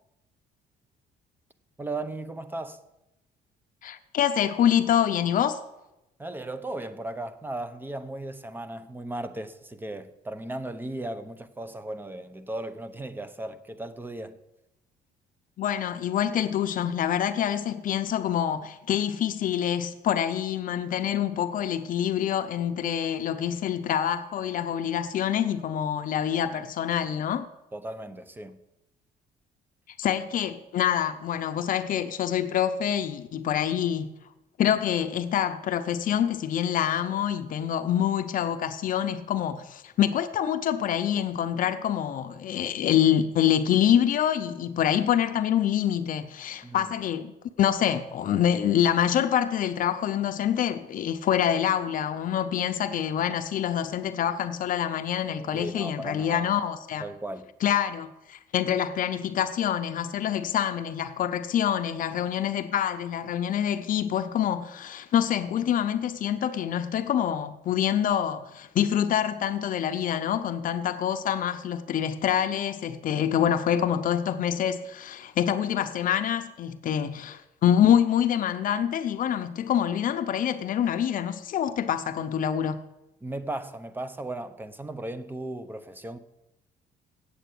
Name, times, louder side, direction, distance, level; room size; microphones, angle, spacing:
voice 1, 1.8-2.8 6.2-14.4 27.7-28.6 46.6-46.9 55.5-56.5 57.0-57.5 83.2-86.2, right 2 dB, 10° right, 0.7 m, -36 dB
voice 2, 3.8-5.6 15.6-27.5 30.0-34.1 34.6-57.0 57.6-82.8, left 9 dB, 55° left, 0.6 m, -26 dB
8.4 x 8.0 x 7.6 m
cardioid pair, 110°, 17 cm